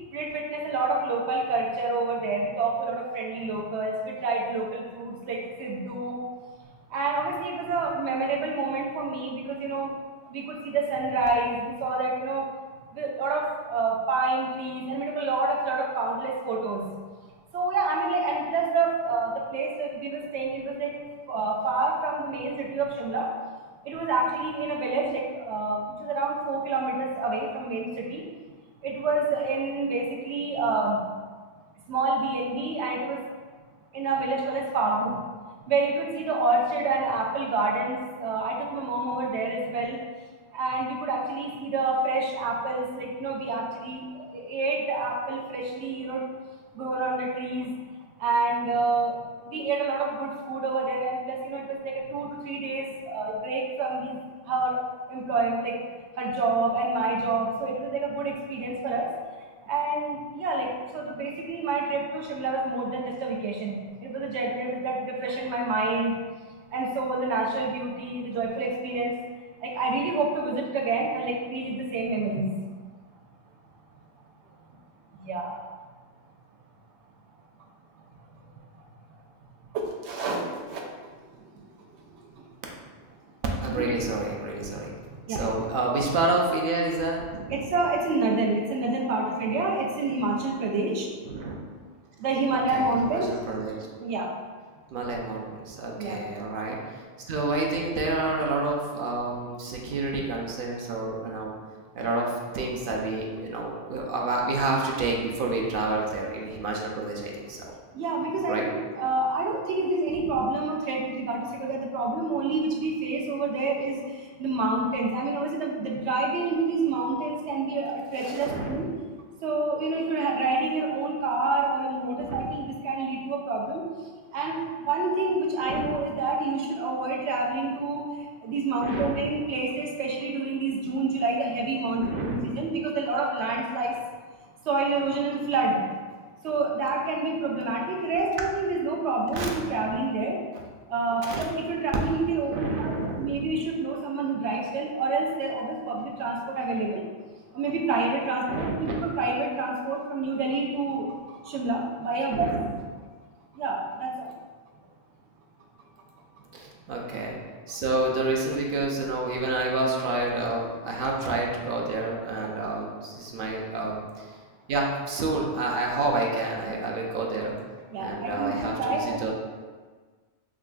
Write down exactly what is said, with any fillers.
Planet Fitness, a lot of local culture over there. We talk to a lot of friendly locals. We tried local foods like Siddu. And obviously, it was a memorable moment for me because, you know, we could see the sunrise. We saw that, you know, the lot of uh, pine trees, and we took a lot of, lot of countless photos. So yeah, I mean, like, and plus the uh, the place where we were staying, it was like uh, far from the main city of Shimla. It was actually in a village like uh, which was around four kilometers away from main city. It was in basically uh, small B and B, and it was in a village called as Fagu, where you could see the orchard and apple gardens. Uh, I took my mom over there as well, and we could actually see the fresh apples. Like you know, we actually ate the apple freshly, you know, grown on the trees, and uh, we ate a lot of good food over there. And plus, you know, it was like a two to three days uh, break from these her employment, like her job and my job. So it was like a good experience for us. And yeah, like so, the, basically my trip to Shimla was more than just a vacation. It was a journey that refreshed my mind, and so was the natural beauty, the joyful experience. Like I really hope to visit it again and like relive the same memories. Yeah. I'm really sorry. I'm really sorry. Yeah. So, uh, which part of India is that? It's a it's in northern. It's in northern part of India. It's in Himachal Pradesh, the Himalayan mountains. Himachal Pradesh. Yeah, Malay Mountains. yeah. Okay, all right. So I think there are a lot of um, security concerns, or you know, a lot of things that we you know we uh, we have to take before we travel there in Himachal Pradesh. I think so. Yeah, because I Right. don't, uh, I don't think there's any problem or threat with regard to security. The problem only which we face over there is the mountains. I mean, obviously, the, the driving into these mountains can be a treacherous thing. So, you know, if you're riding your own car or a motorcycle, this can lead to a problem. And one thing which I know is that you should avoid traveling to these mountain places, especially during these June, July, the heavy monsoon season, because a lot of landslides, soil erosion, and flood. So that can be problematic. Rest, I think there's no problem in traveling there. Uh, but if you're traveling with your own car, maybe you should know someone who drives well, or else there is public transport available, or maybe private transport. You could private transport from New Delhi to Shimla by a bus. Yeah, that's all. Okay. So the reason, because you know even I was tried uh, I have tried to go there, and uh, this is my uh, yeah, soon I, I hope I can I, I will go there, Yeah, and I uh, I think you should have to try. visit the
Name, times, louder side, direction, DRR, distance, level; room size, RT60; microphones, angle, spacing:
voice 1, 0.1-6.2 6.9-9.9 10.3-12.5 12.9-16.8 17.5-20.9 21.3-23.3 23.8-28.2 28.8-31.0 31.9-33.2 33.9-35.2 35.7-40.0 40.5-46.2 46.7-47.7 48.2-49.2 49.5-54.2 54.4-54.8 55.1-55.7 56.2-59.1 59.6-66.2 66.7-69.1 69.6-72.5 75.1-75.6 79.7-80.8 81.4-81.5 82.3-82.4 83.6-83.9 85.1-85.5 87.5-91.1 92.2-93.3 94.0-94.3 96.0-96.2 107.9-118.9 119.4-123.8 124.3-134.0 134.6-135.8 136.4-140.4 140.9-147.1 147.5-152.5 153.5-154.3 162.3-162.5 167.9-169.2, right 3 dB, 85° right, 0 dB, 0.9 m, -28 dB
voice 2, 83.6-84.9 85.3-87.7 91.2-91.6 92.5-93.9 94.9-101.5 101.9-107.7 108.5-108.7 118.4-118.8 122.3-122.5 125.7-126.0 128.8-129.3 132.0-132.5 139.3-139.6 141.2-141.4 142.5-143.5 148.5-149.0 152.3-152.7 156.5-157.4 157.7-164.3 164.7-167.6 168.0-169.3, right 2 dB, 60° right, -1 dB, 0.6 m, -29 dB
4.8 x 2.4 x 2.2 m, 1.4 s
omnidirectional pair, 1.1 m